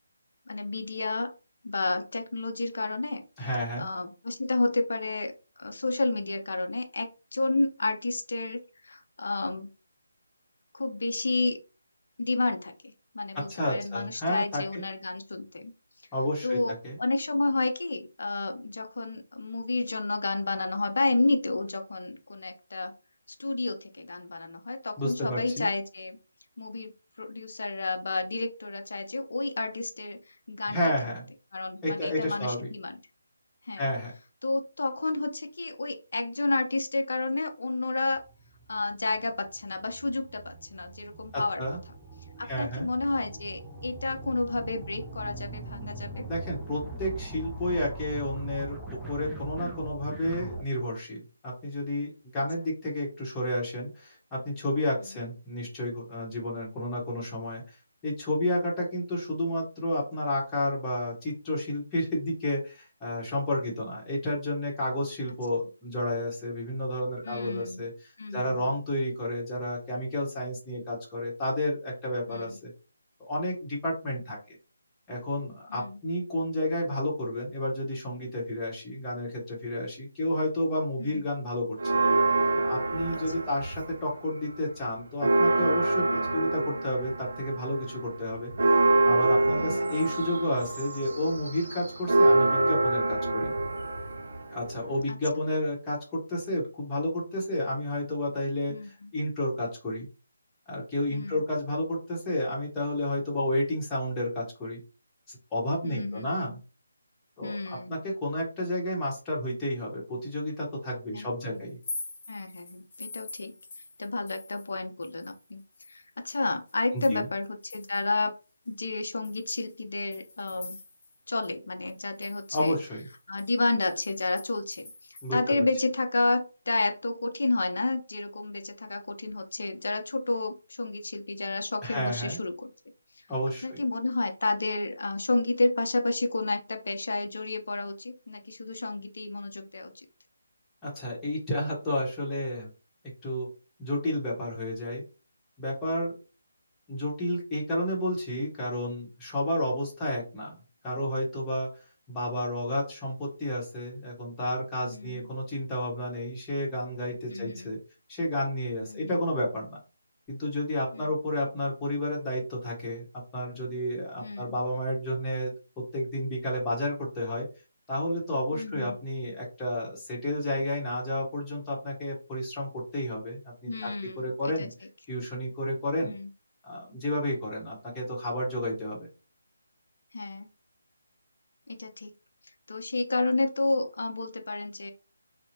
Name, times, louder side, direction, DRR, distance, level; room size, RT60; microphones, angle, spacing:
voice 1, 0.5-1.3 1.6-3.2 3.8-9.7 10.7-11.6 12.2-15.7 16.4-16.7 17.0-22.9 23.4-26.2 26.6-26.9 27.2-30.8 31.5-33.0 33.6-33.8 34.4-38.2 38.7-41.8 42.4-46.3 67.2-67.9 68.2-68.7 72.3-72.6 75.7-76.0 81.0-81.2 83.1-83.5 86.1-86.4 89.5-90.1 95.1-95.2 98.7-99.1 101.1-101.4 105.8-106.6 107.4-108.0 111.1-111.6 112.3-113.5 114.0-115.6 115.9-118.3 118.7-120.8 121.3-122.8 123.3-132.7 133.6-140.1 154.8-155.3 157.3-157.7 158.8-159.1 160.9-161.2 164.2-164.6 168.5-169.0 173.7-174.7 176.0-176.3 180.1-180.5 181.7-182.1 182.7-184.9, left 2 dB, 65° left, 6 dB, 0.5 m, -31 dB
voice 2, 3.4-3.8 13.3-14.8 16.1-16.6 16.8-17.0 25.0-25.7 30.7-31.2 31.8-32.7 33.8-34.1 41.3-41.8 42.5-42.9 46.3-57.8 58.0-72.7 73.3-74.4 75.1-82.0 82.5-88.5 89.0-93.5 94.5-100.1 100.7-104.8 105.3-106.6 107.4-111.8 116.9-117.2 122.5-123.1 125.2-125.6 131.8-132.4 133.3-133.8 140.8-142.7 143.2-143.5 143.8-145.0 145.6-146.2 146.9-150.6 150.8-151.7 152.1-157.8 158.1-159.8 160.3-167.5 167.9-173.9 174.2-174.7 175.1-176.1 176.6-179.1, left 1 dB, 15° left, -5 dB, 1.1 m, -31 dB
sound 1, 38.1-50.6, right 3 dB, ahead, 0.5 m, -42 dB
Church bell, 81.8-84.2 84.5-84.6 84.9-95.0, right 2 dB, 65° right, 0.5 m, -26 dB
sound 2, 111.7-114.8 115.0-118.2 118.7-118.8 119.2-121.2 121.4-121.5 121.9-125.3, left 3 dB, 35° left, 0.8 m, -45 dB
2.7 x 2.1 x 2.9 m, 0.33 s
figure-of-eight pair, 155°, 0 cm